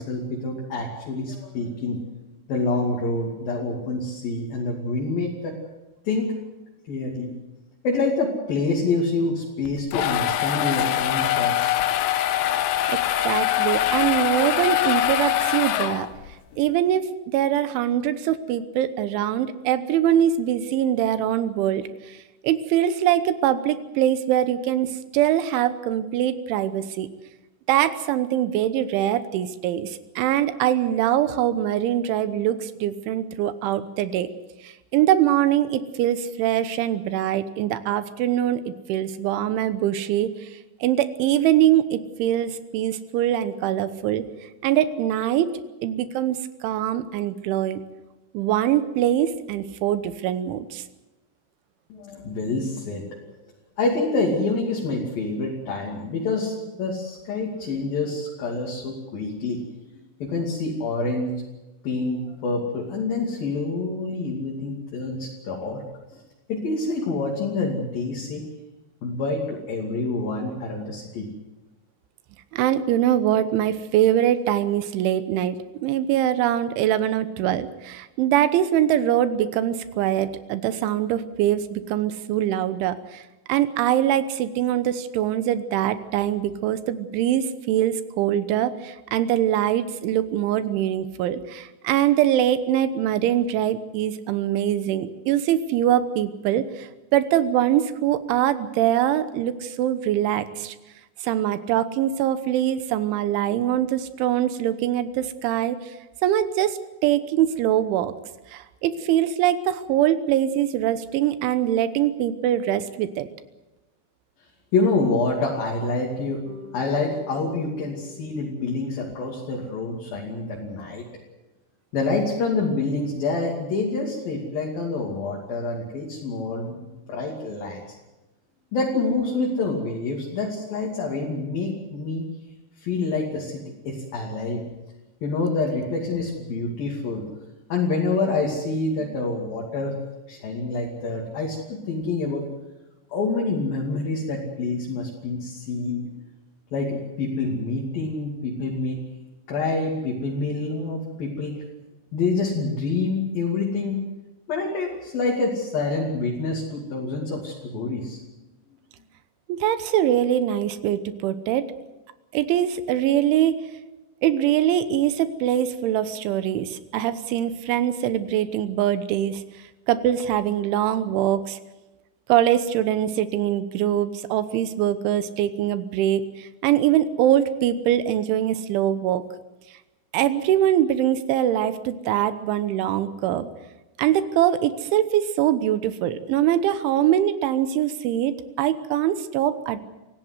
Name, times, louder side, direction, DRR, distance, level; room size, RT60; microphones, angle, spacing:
voice 1, 0.0-2.0 2.5-5.5 6.0-6.3 6.9-7.3 7.8-11.8 51.9-53.2 53.8-59.6 60.2-61.3 61.8-65.8 66.1-66.2 66.5-68.4 69.0-71.3 114.7-116.4 116.7-121.1 121.9-127.8 128.7-132.2 132.8-134.6 135.2-137.3 137.7-139.9 140.3-142.4 143.1-146.0 146.7-149.0 149.5-151.6 152.1-154.0 154.5-158.3, left 3 dB, 55° left, -2 dB, 4.1 m, -27 dB
sound 1, 9.7-16.3, left 13 dB, 75° left, 3.1 m, -23 dB
voice 2, 12.9-16.1 16.6-22.2 22.4-27.1 27.7-34.3 34.6-40.5 40.8-44.3 44.6-45.5 45.8-47.8 48.4-50.8 72.5-83.2 83.5-100.8 101.2-105.8 106.2-108.1 108.5-113.3 139.0-139.1 159.5-161.7 162.3-163.6 164.2-169.4 169.9-171.6 172.3-179.2 180.1-183.5 184.0-189.8, right 11 dB, 85° right, 12 dB, 3.4 m, -23 dB
Bass guitar, 116.5-120.7, left 3 dB, 60° right, 5.2 m, -47 dB
27.0 x 16.5 x 8.0 m, 1.0 s
omnidirectional pair, 5.4 m